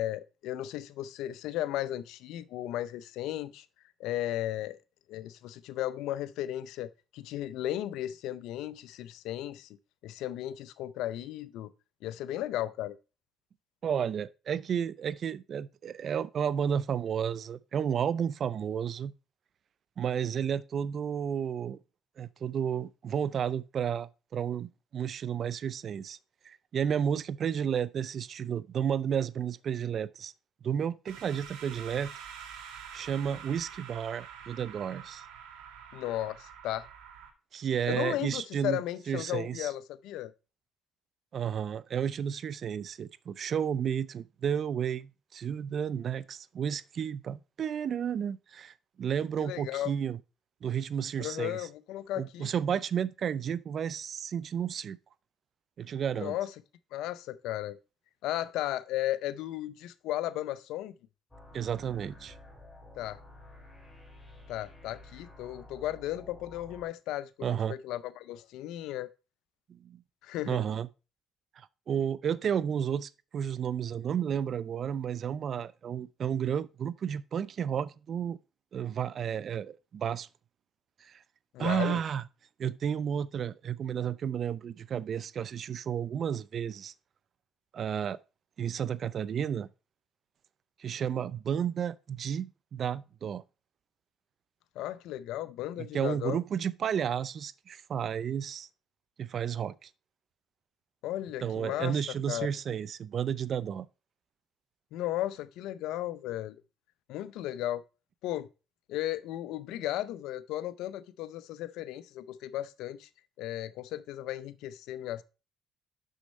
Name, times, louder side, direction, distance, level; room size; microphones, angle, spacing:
voice 1, 0.0-3.7 4.0-4.8 5.1-9.7 10.0-11.7 12.0-13.0 35.9-36.9 37.9-40.3 49.4-49.9 51.2-52.5 56.1-56.5 56.9-57.8 58.2-60.9 63.0-63.2 64.5-69.1 70.2-70.6 81.5-82.0 94.8-96.4 101.0-102.0 102.3-102.5 104.9-106.6 107.1-107.8 108.2-108.5 108.9-113.1 113.4-115.2, left 13 dB, 80° left, 0.5 m, -35 dB
voice 2, 13.8-19.1 20.0-21.8 22.2-26.2 26.4-30.3 30.6-32.1 32.9-35.2 37.5-38.8 39.1-39.7 41.3-50.2 50.6-51.6 52.2-55.0 55.8-56.4 61.5-62.4 67.4-67.8 69.7-70.0 70.5-70.9 71.6-78.4 78.7-80.3 81.0-81.2 81.6-82.2 82.6-86.9 87.7-88.2 88.6-89.7 90.8-93.4 95.8-98.7 99.2-99.9 101.4-103.9, right 8 dB, 55° right, 0.4 m, -32 dB
sound 1, 31.1-37.3, right 8 dB, 85° right, 1.4 m, -47 dB
sound 2, 61.3-66.9, left 2 dB, 15° left, 3.6 m, -51 dB
6.4 x 6.4 x 4.2 m
supercardioid pair, 75°, 0 cm